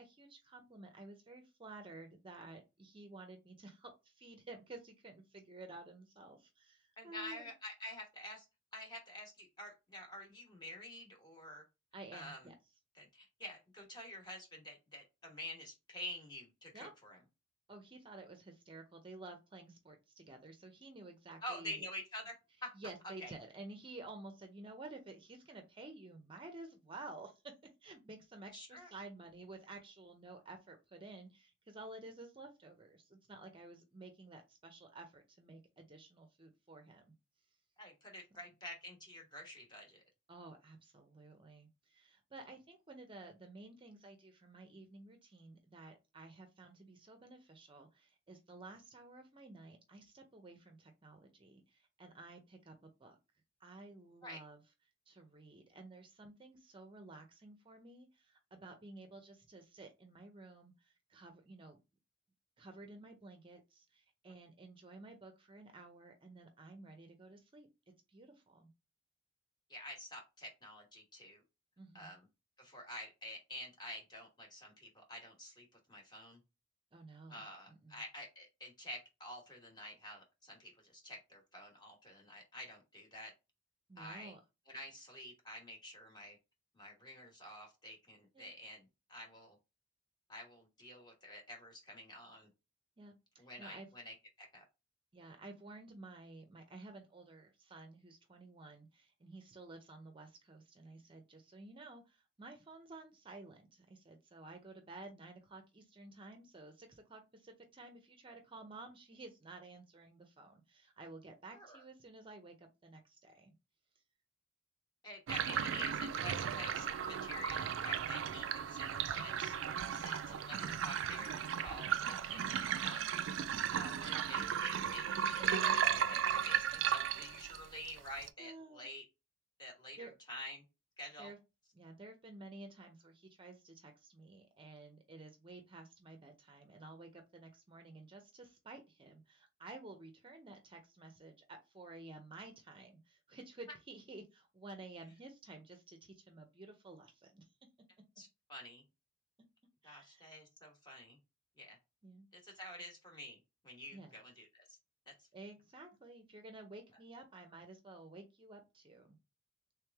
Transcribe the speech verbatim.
a huge compliment. I was very flattered that he wanted me to help feed him 'cause he couldn't figure it out himself. And now I Uh I I have to ask I have to ask you, are now, are you married or, I am, um, yes. that yeah, go tell your husband that that a man is paying you to Yep. cook for him. Oh, he thought it was hysterical. They love playing sports together, so he knew Oh, they exactly know each other? Yes, they Okay. did, and he almost said, "You know what? If it he's gonna pay you, might as well." Make some extra Sure. side money with actual no effort put in, 'cause all it is is leftovers. It's not like I was making that special effort to make additional food for him. Right, put it So right back into your grocery budget. Oh, absolutely. But I think one of the the main things I do for my evening routine that I have found to be so beneficial is the last hour of my night, I step away from technology and I pick up a book. I Right. love to read, and there's something so relaxing for me about being able just to sit in my room, cover you know, covered in my blankets and enjoy my book for an hour, and then I'm ready to go to sleep. It's beautiful. Yeah, I stopped technology too, Mhm. um, before I a and I don't like some people, I don't sleep with my phone. Oh, no. Uh, Mm-mm. I I eh, and check all through the night how some people just check their phone all through the night. I don't do that. I No. when I sleep, I make sure my my ringer's off, they can Yeah. they and I will I will deal with whatever's coming on Yep. when No, I I've when I get back up. Yeah, I've warned my my I have an older son who's twenty-one, and he still lives on the West Coast, and I said, "Just so you know, my phone's on silent." I said, "So I go to bed nine o'clock Eastern Time, so six o'clock Pacific Time, if you try to call mom, she is not answering the phone. I will get back to Sure. you as soon as I wake up the next day." It I mean, it is a nice waste of material, I think even sometimes it's eleven o'clock there when he calls and um, uh, it it it it it is kind of wasted so leisurely right at Uh late that There later time schedule. There've yeah, there have been many a times where he tries to text me, and it is way past my bedtime, and I'll wake up the next morning, and just to spite him, I will return that text message at four AM my time, which would be one AM his time, just to teach him a beautiful lesson. That's funny. Gosh, that is so funny. Yeah. Yeah. This is how it is for me when you go and Yes. do this. That's Exactly. If you're gonna wake Uh me up, I might as well wake you up too.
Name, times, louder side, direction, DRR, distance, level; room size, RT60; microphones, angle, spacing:
voice 1, 0.0-7.5 11.9-12.5 16.7-16.9 17.7-21.9 22.7-27.5 27.8-37.1 40.3-53.2 53.6-54.6 55.1-61.8 62.6-67.7 68.1-68.7 71.8-72.1 76.9-78.0 83.9-84.4 88.3-88.5 93.0-93.9 95.1-113.5 124.4-124.5 125.4-126.5 128.4-128.9 130.0-130.1 131.2-131.4 131.7-147.5 149.8-150.3 152.0-152.3 153.9-154.2 155.3-159.2, right 2 dB, 25° right, 5 dB, 0.6 m, -53 dB
voice 2, 7.0-8.4 8.7-11.6 12.1-12.5 12.9-17.2 21.4-22.3 22.6-22.7 23.2-23.3 28.5-28.9 37.8-40.0 54.2-54.4 69.7-71.4 71.9-72.3 72.6-76.4 77.3-83.3 84.0-84.3 84.7-86.4 86.7-89.6 90.3-92.5 93.4-94.6 111.5-111.8 115.0-123.0 123.7-125.8 126.2-129.0 129.6-130.6 131.0-131.3 148.2-148.8 149.8-151.2 151.6-151.8 152.3-154.8 155.1-155.2, left 1 dB, 20° left, 1 dB, 1.3 m, -49 dB
sound 1, 115.3-128.3, right 9 dB, 75° right, 0.3 m, -35 dB
3.4 x 3.1 x 3.4 m, 0.26 s
head